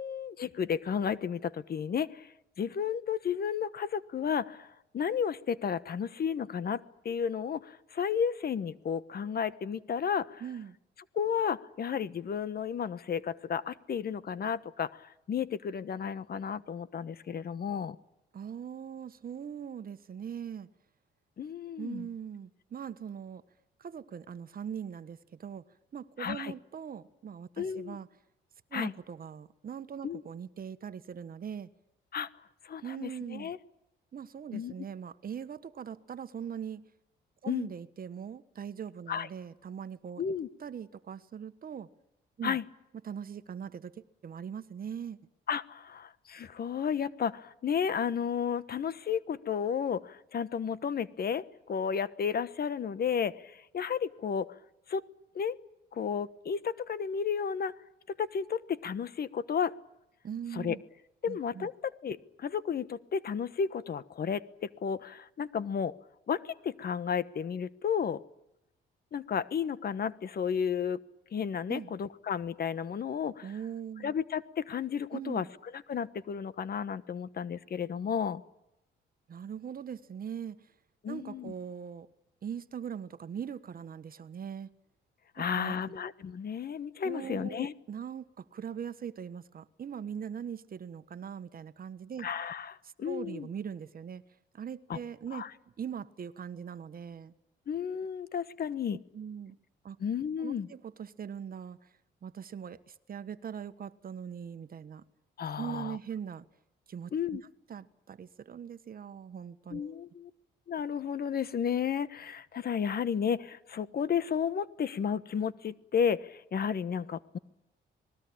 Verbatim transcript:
軸で考えてみたときにね、自分と自分の家族は何をしてたら楽しいのかなっていうのを最優先にこう考えてみたら、うん。そこはやはり自分の今の生活が合っているのかなとか、見えてくるんじゃないのかなと思ったんですけれども。ああ、そうですね。ううーん。ん、まあ、その、家族、あの、さんにんなんですけど、まあ、子供はい。と、まあ、うん。私は好きはい。なことがなんとなうん。くこう似ていたりするので、あ、そううなんですーん、ね。ま、そううん。ですね、ま、映画とかだったらそんなにうん。混んでいても大丈夫なはい。ので、たまにこう行っうん。たりとかすると、うん、はい。ま、楽しいかなって時もありますね。あ、すごい。やっぱね、あの、楽しいことをちゃんと求めて、こうやっていらっしゃるので、やはりこう、そね、こうインスタとかで見るような人たちにとって楽しいことはうーん。それ。でも私うんうん。たち家族にとって楽しいことはこれってこう、なんかもう分けて考えてみると、なんかいいのかなって、そういう変なね、孤うん。独感みたいなものを比おお。べちゃって感じることはうん。少なくなってくるのかななんて思ったんですけれども。なるほどですね。なんかうん。こう、インスタグラムとか見るからなんでしょうね。やっぱああ、まり、あ、でもね、見ちゃいますよこね。う、なんか比べやすいと言いますか、今みんな何してるのかなみたいな感じで、ああ、ストーリーをうん。見るんですよね。あれっあ、はてね、い。今っていう感じなので、うーん、確かに。うん、あ、う楽しいーん。ことしてるんだ、私もえしてあげたらよかったのにみたいな、そんなね、ああ、変な気持ちになっうん。ちゃったりするんですよ、ほんとに。うーん、なるほどですね。ただやはりね、そこでそう思ってしまう気持ちって、やはりなんか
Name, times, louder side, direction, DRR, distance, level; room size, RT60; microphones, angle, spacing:
voice 1, 0.0-10.4 11.1-18.0 21.4-22.1 26.2-26.5 27.6-28.0 28.7-28.9 30.0-30.2 32.1-32.3 32.6-33.6 34.5-34.7 37.5-37.7 39.1-39.3 40.2-40.5 42.4-42.6 45.5-54.6 54.9-55.0 55.3-55.6 55.9-57.7 58.1-59.7 60.5-60.8 61.2-65.9 66.3-68.2 69.1-71.0 71.3-73.5 74.0-75.4 75.9-78.4 81.0-81.5 85.4-87.7 92.2-93.5 94.9-95.0 95.3-95.5 97.7-99.0 100.0-100.7 105.4-106.0 107.1-107.4 109.7-110.3 110.7-117.4, left 7 dB, 50° left, 16 dB, 1.2 m, -33 dB
voice 2, 10.4-10.7 18.3-20.7 21.8-23.4 23.8-25.6 25.9-28.1 28.7-31.7 32.8-33.5 34.1-36.8 37.4-40.2 40.6-41.9 42.4-42.6 43.0-45.2 60.2-60.8 61.3-61.7 71.7-71.9 73.4-74.1 75.1-75.5 79.3-80.6 81.1-82.1 82.4-84.7 85.4-86.0 87.0-92.3 93.0-94.2 94.5-95.4 95.8-97.3 99.1-99.6 99.8-100.0 100.4-101.9 102.2-105.0 105.6-106.4 106.9-107.4 107.7-110.0, right 8 dB, 45° right, 13 dB, 1.4 m, -41 dB
26.5 x 20.0 x 8.7 m, 0.87 s
cardioid pair, 90°, 20 cm